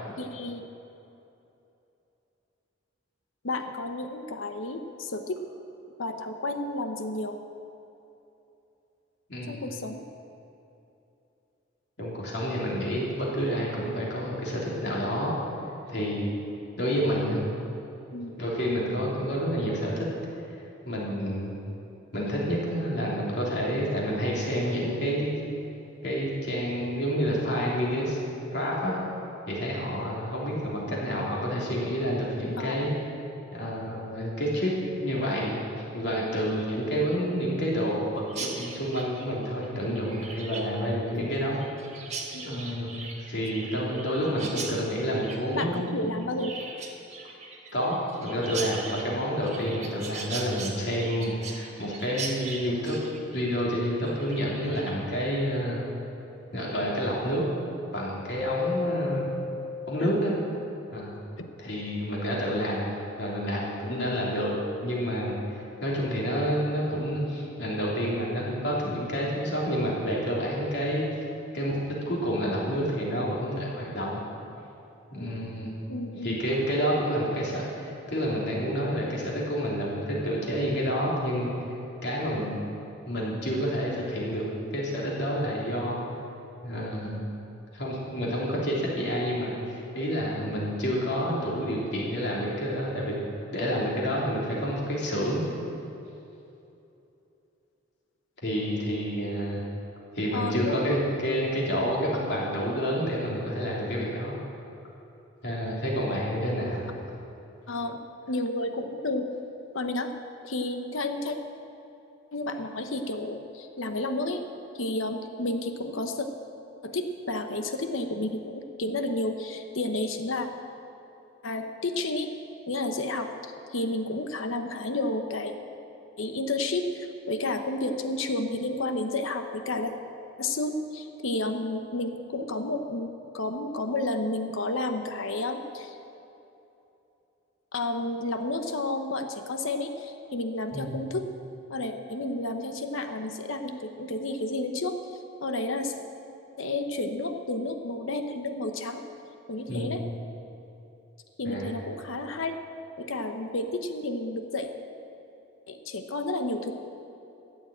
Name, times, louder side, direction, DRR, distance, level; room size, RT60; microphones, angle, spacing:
voice 1, 0.2-0.7 3.4-5.4 6.0-7.4 9.5-10.0 18.1-18.4 32.6-33.0 42.3-42.7 45.5-46.7 60.0-60.2 61.4-61.5 64.0-64.4 75.9-76.4 100.3-100.8 107.7-108.0 108.3-109.3 109.7-110.1 110.4-111.4 112.3-114.4 114.7-116.3 116.8-120.5 121.4-122.3 122.7-125.5 126.2-129.9 130.4-136.0 137.7-141.3 141.7-145.0 145.4-146.0 146.6-149.0 149.5-150.0 151.4-152.6 153.0-154.7 155.7-156.7, left 2 dB, 85° left, 7 dB, 1.0 m, -31 dB
voice 2, 9.3-9.6 12.0-15.3 15.9-16.3 16.8-17.5 18.4-20.1 20.8-21.5 22.1-25.4 26.0-28.2 28.5-29.0 29.5-32.9 33.5-34.7 35.0-41.6 42.4-43.0 43.3-46.0 47.7-53.0 53.3-55.8 56.5-57.4 57.9-59.3 59.9-60.3 60.9-61.1 61.6-64.5 64.8-71.2 71.5-74.2 75.1-75.8 76.2-81.5 82.0-82.6 83.0-86.0 86.6-87.3 87.7-95.4 98.4-99.7 100.1-104.4 105.4-106.9 140.7-140.9 149.7-150.0 151.4-151.7, equal, 55° left, -4 dB, 3.3 m, -29 dB
Chirp tweet, 38.3-55.2, right 4 dB, 35° right, 1.5 m, -40 dB
Keyboard (musical), 58.4-61.1, left 4 dB, 5° left, 3.1 m, -33 dB
13.5 x 7.5 x 8.8 m, 2.9 s
head